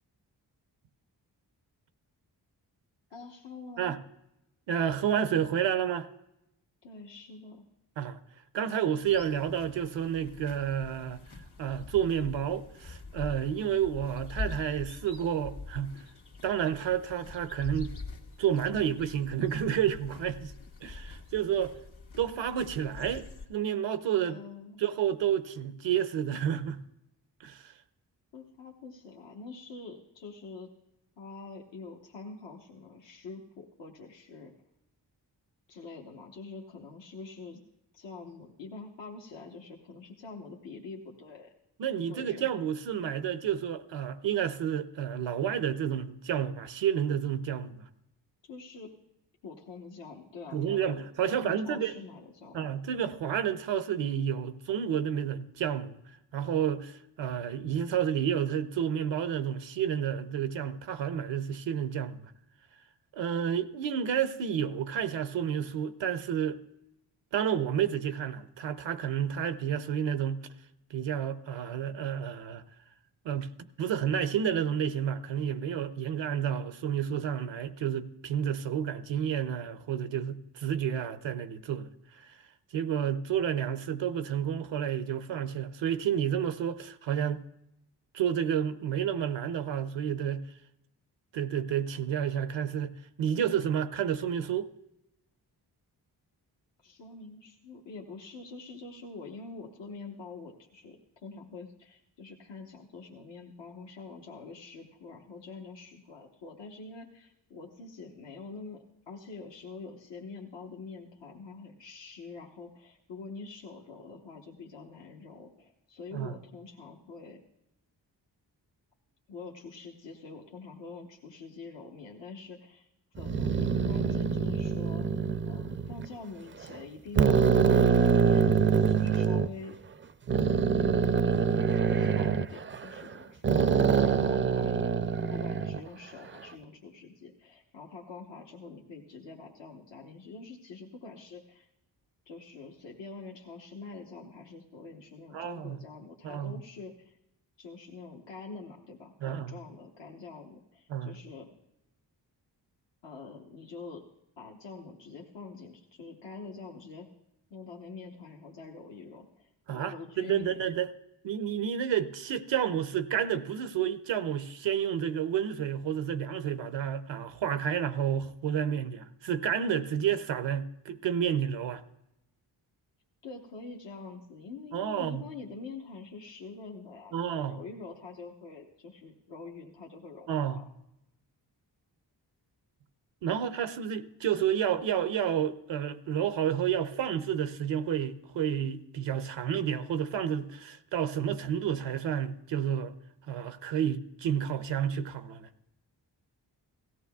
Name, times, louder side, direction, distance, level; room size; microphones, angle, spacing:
voice 1, 3.1-4.0 6.8-7.6 24.3-24.8 28.3-30.7 31.2-34.5 35.7-37.6 37.9-41.5 42.1-42.5 48.5-48.9 49.4-51.1 51.4-52.6 96.8-117.4 119.3-122.9 123.2-125.1 125.5-128.6 128.9-129.8 131.7-134.9 135.2-141.7 142.3-147.1 147.6-151.5 153.0-154.0 154.4-157.1 157.5-160.7 173.2-180.6, left 4 dB, 75° left, 1.1 m, -45 dB
voice 2, 4.7-6.1 8.0-8.2 8.5-11.2 11.6-16.0 16.4-17.9 18.4-20.5 20.8-21.8 22.2-24.4 24.8-26.8 27.4-27.7 41.8-47.9 50.5-51.9 52.5-56.0 56.3-62.3 63.1-66.6 67.3-70.5 70.9-72.6 73.2-73.5 73.8-82.3 82.7-87.4 88.1-90.5 91.3-94.7 116.1-116.3 145.3-145.8 146.2-146.5 149.2-149.6 150.9-151.1 159.7-160.9 161.2-171.8 174.7-175.2 177.1-177.6 180.3-180.6 183.2-192.9 193.3-195.5, right 9 dB, 85° right, 0.6 m, -30 dB
sound 1, 9.0-23.5, left 4 dB, 60° left, 1.6 m, -44 dB
sound 2, 123.2-126.1 126.6-126.8 127.2-129.5 130.3-133.1 133.4-135.8, right 6 dB, 30° right, 0.4 m, -25 dB
17.5 x 14.0 x 2.3 m
cardioid pair, 50°, 44 cm